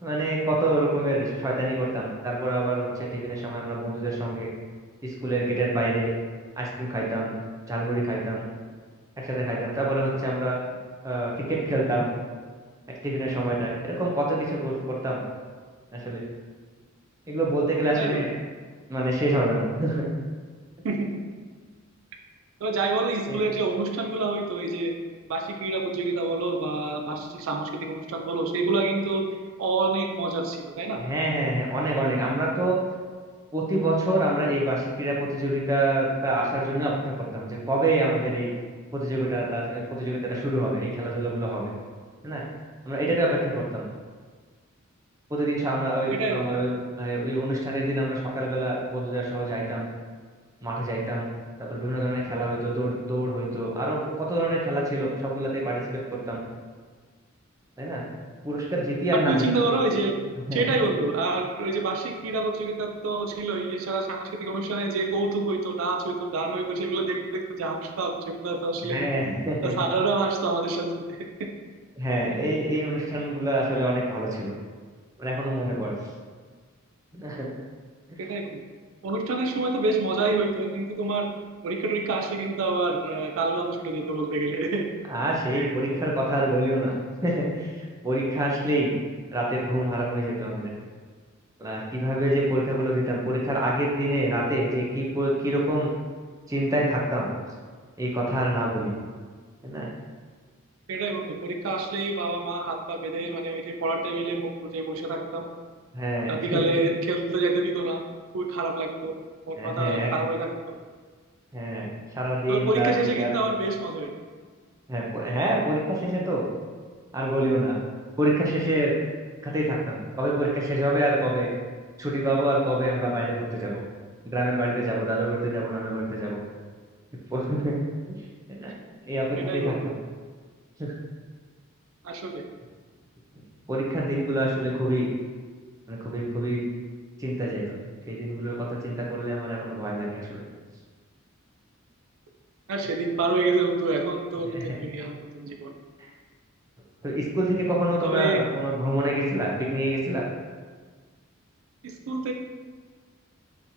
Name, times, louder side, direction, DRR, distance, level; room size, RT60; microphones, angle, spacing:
voice 1, 0.0-4.5 5.0-6.1 6.6-7.3 7.7-8.4 9.2-10.6 11.0-12.1 13.0-15.2 15.9-16.2 17.3-18.3 18.9-20.0 23.3-23.4 31.0-32.8 33.5-36.9 37.3-38.5 38.9-41.7 42.2-42.4 42.9-43.8 45.3-46.7 47.0-49.9 50.6-51.3 51.6-56.4 57.8-58.0 58.4-59.4 60.5-60.7 68.9-69.7 72.0-74.5 75.2-75.9 77.1-77.5 78.1-78.2 85.1-86.9 87.2-88.9 89.3-90.7 91.6-95.9 96.5-97.3 98.0-98.9 99.6-99.9 105.9-106.6 109.6-110.1 111.5-111.9 112.1-112.9 113.2-113.3 114.9-116.4 117.1-117.8 118.2-119.0 119.4-121.5 122.0-123.8 124.2-126.4 127.3-127.7 128.5-128.7 129.0-129.7 130.8-130.9 133.7-135.1 135.9-136.6 137.2-137.8 138.1-140.4 144.5-144.7 146.0-146.1 147.0-150.2, right 1 dB, 15° right, -3 dB, 0.5 m, -26 dB
voice 2, 20.8-21.2 22.6-24.9 25.3-29.3 29.6-31.0 46.1-46.5 59.1-60.2 60.5-69.0 69.6-71.0 71.4-71.5 78.2-78.6 79.0-81.3 81.6-84.9 85.6-85.7 100.9-105.5 106.3-108.0 108.3-109.1 109.5-110.7 112.5-114.1 129.4-129.9 132.0-132.4 142.7-145.7 148.0-148.4 151.8-152.3, right 3 dB, 80° right, 3 dB, 0.4 m, -27 dB
3.9 x 2.9 x 2.6 m, 1.5 s
head